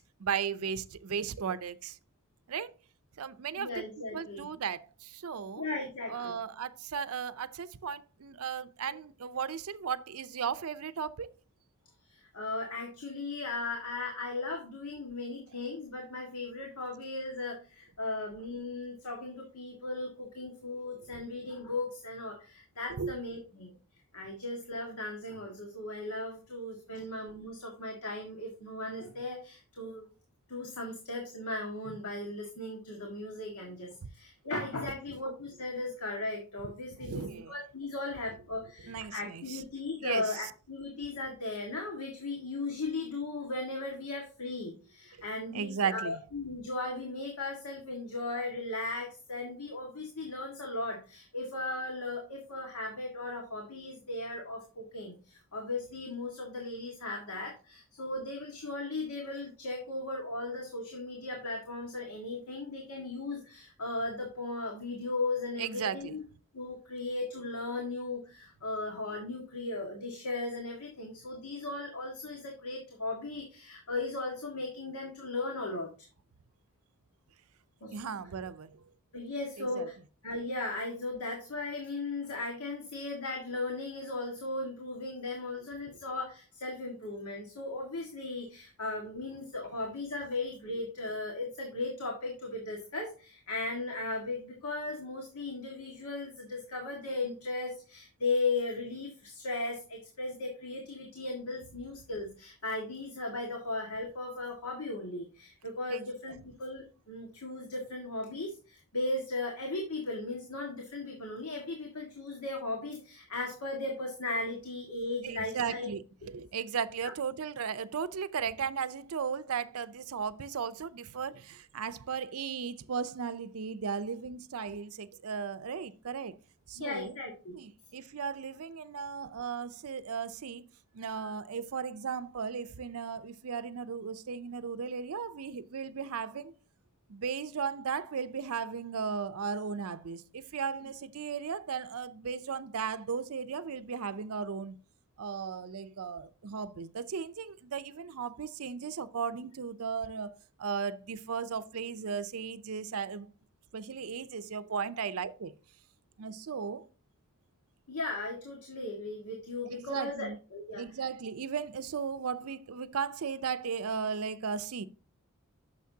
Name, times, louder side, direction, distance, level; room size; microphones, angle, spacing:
voice 1, 0.0-2.0 2.5-2.7 3.2-3.8 4.1-5.7 6.1-11.3 21.1-21.2 22.9-23.1 36.6-36.7 37.0-37.5 38.9-39.6 40.0-40.3 45.5-46.2 65.6-66.2 77.9-78.8 79.6-79.9 105.9-106.1 115.2-116.0 116.3-126.4 126.7-127.1 127.5-130.6 130.9-136.5 137.1-144.8 145.2-153.3 153.7-155.5 156.2-156.9 159.7-160.4 160.7-164.9, right 6 dB, 70° right, 0.5 m, -36 dB
voice 2, 3.6-4.5 5.6-6.4 12.1-23.7 24.1-30.1 30.5-66.2 66.5-75.9 77.8-78.0 79.1-80.0 80.2-115.9 126.8-127.6 131.1-131.3 157.9-161.1, left 2 dB, 80° left, 1.8 m, -37 dB
9.3 x 6.7 x 2.8 m
head